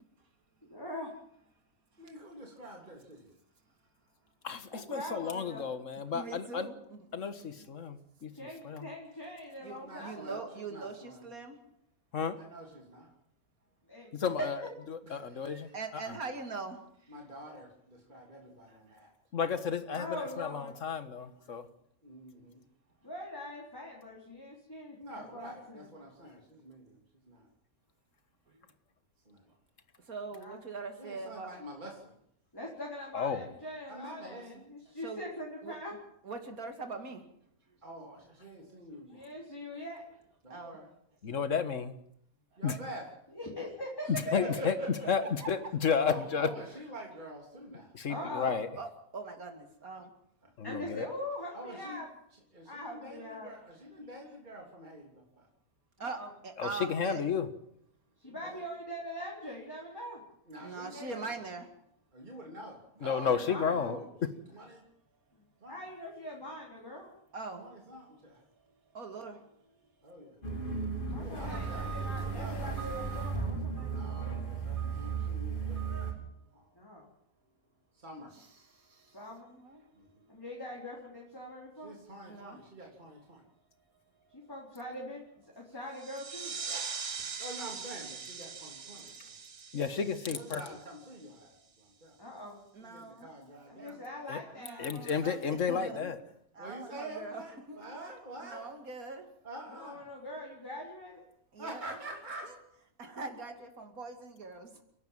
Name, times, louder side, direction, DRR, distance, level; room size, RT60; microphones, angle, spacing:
voice 1, 0.6-1.1 4.7-5.7 8.3-10.5 13.9-14.1 14.4-14.5 19.9-20.7 23.0-25.9 30.3-30.6 32.5-35.9 39.1-40.0 43.4-44.5 48.1-48.5 50.6-52.1 52.7-53.5 56.0-56.3 58.2-60.2 63.2-63.9 65.7-67.1 71.1-74.0 76.7-77.1 79.1-79.5 80.3-81.9 84.3-85.2 85.6-86.5 89.8-90.0 92.2-92.6 93.7-95.0 99.7-101.2, left 1 dB, 15° left, -3 dB, 4.0 m, -42 dB
voice 2, 2.0-3.4 9.7-11.2 12.3-13.1 15.0-15.8 17.1-19.1 22.0-22.6 25.0-27.5 29.2-29.5 31.0-32.1 33.9-34.6 37.8-39.2 40.4-40.9 42.6-43.1 44.0-45.3 46.0-47.9 50.4-50.5 51.5-52.0 52.5-55.5 58.2-58.6 60.5-61.3 62.1-63.4 63.7-64.1 64.5-64.9 65.6-65.8 67.5-68.4 70.0-70.4 71.1-72.8 73.9-76.2 76.5-76.7 77.9-78.4 79.9-80.1 81.8-83.4 87.4-89.4 90.3-92.2 92.8-94.1 96.6-98.7 99.4-100.1 101.6-102.6, right 1 dB, 30° right, 0 dB, 3.3 m, -47 dB
voice 3, 4.4-6.7 7.1-8.9 12.1-12.4 14.1-14.6 14.9-15.7 19.3-21.7 33.1-33.5 41.2-41.9 42.6-42.7 44.1-44.8 45.1-46.5 47.9-48.7 50.6-51.1 56.6-57.5 63.0-64.0 89.7-90.6 94.3-94.4 94.8-96.2, left 6 dB, 60° left, 10 dB, 1.8 m, -32 dB
voice 4, 6.1-7.0 7.5-7.6 9.6-11.6 15.7-16.8 18.9-19.0 28.5-28.6 30.1-31.5 35.0-35.2 35.6-35.7 36.2-37.2 40.5-40.8 42.5-42.6 45.4-45.5 48.4-50.1 56.0-57.2 60.6-61.7 67.3-67.6 68.9-69.4 78.7-79.2 79.4-79.9 82.3-82.6 92.7-93.3 94.6-96.1 96.5-97.8 98.4-99.3 101.5-101.8 102.4-102.5 103.0-104.8, right 4 dB, 80° right, 5 dB, 2.9 m, -42 dB
sound 1, 70.4-76.1, right 5 dB, 35° left, 5.3 m, -35 dB
sound 2, 85.9-91.3, right 6 dB, 55° right, 1.5 m, -41 dB
30.0 x 12.0 x 7.4 m, 0.72 s
omnidirectional pair, 1.5 m